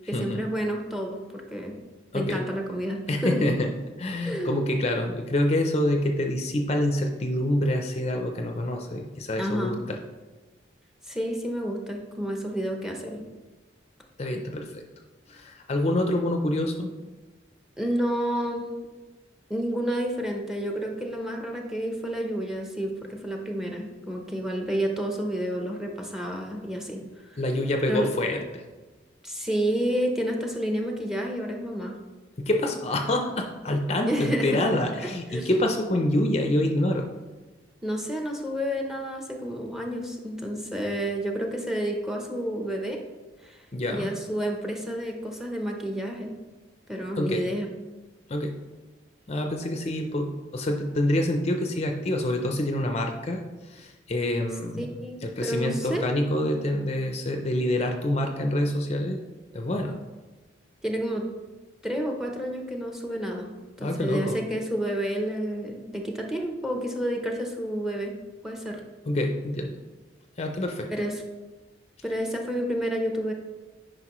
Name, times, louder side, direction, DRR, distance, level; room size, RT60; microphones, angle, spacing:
voice 1, 0.1-1.7 2.1-3.4 4.2-4.6 9.4-9.8 11.1-13.3 17.8-18.7 19.5-27.0 27.3-27.4 27.9-28.1 29.2-32.0 34.1-34.6 35.0-35.5 37.8-43.0 43.4-46.3 46.9-47.7 54.8-56.1 60.8-61.3 61.8-63.5 63.8-68.1 68.4-68.8 70.9-71.1 72.0-73.3, equal, 5° right, 2 dB, 0.7 m, -30 dB
voice 2, 2.1-2.4 3.1-3.7 4.0-10.0 14.2-14.8 15.3-16.9 27.4-28.6 32.4-37.1 43.7-44.1 47.2-47.5 48.3-48.5 49.3-53.4 53.7-54.9 55.2-59.2 59.5-60.0 63.8-64.4 69.1-69.8 70.4-70.9, left 1 dB, 35° left, 4 dB, 0.5 m, -26 dB
9.6 x 5.1 x 3.0 m, 1.2 s
head